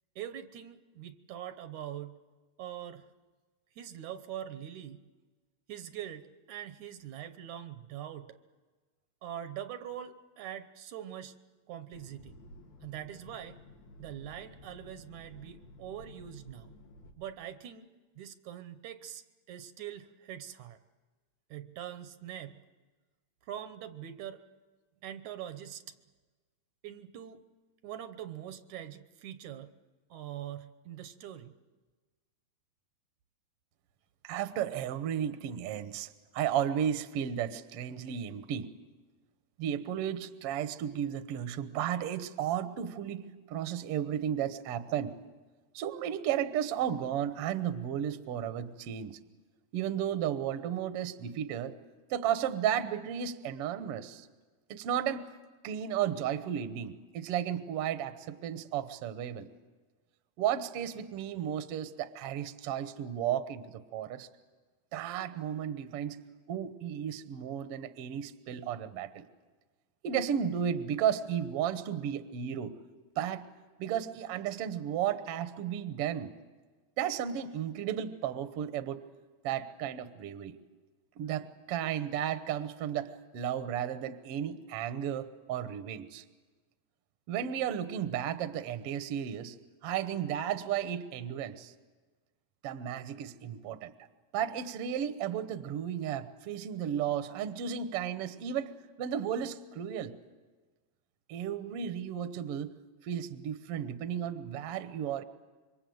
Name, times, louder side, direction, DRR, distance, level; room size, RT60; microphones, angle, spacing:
voice 1, 0.2-2.2 2.6-3.1 3.8-5.0 5.7-8.4 9.2-11.4 11.7-12.4 12.8-13.6 14.0-16.7 17.2-17.9 18.2-19.2 19.5-20.8 21.5-22.6 23.5-24.4 25.0-26.0 26.8-27.4 27.8-29.7 30.1-31.5, right 10 dB, 80° right, 10 dB, 2.4 m, -43 dB
sound 1, 11.9-17.1, left 2 dB, 70° left, 3.4 m, -53 dB
voice 2, 34.2-38.7 39.6-43.2 43.5-45.2 45.7-49.2 49.7-51.8 52.1-54.3 54.7-55.2 55.6-59.5 60.4-64.3 64.9-66.2 66.5-69.3 70.0-72.7 73.2-73.5 73.8-76.3 77.0-79.0 79.4-80.6 81.2-86.2 87.3-89.6 89.8-91.7 92.6-93.9 94.3-98.7 99.0-100.1 101.3-102.7 103.0-105.2, right 9 dB, 60° right, 11 dB, 1.8 m, -34 dB
27.0 x 23.5 x 7.9 m, 1.3 s
omnidirectional pair, 3.4 m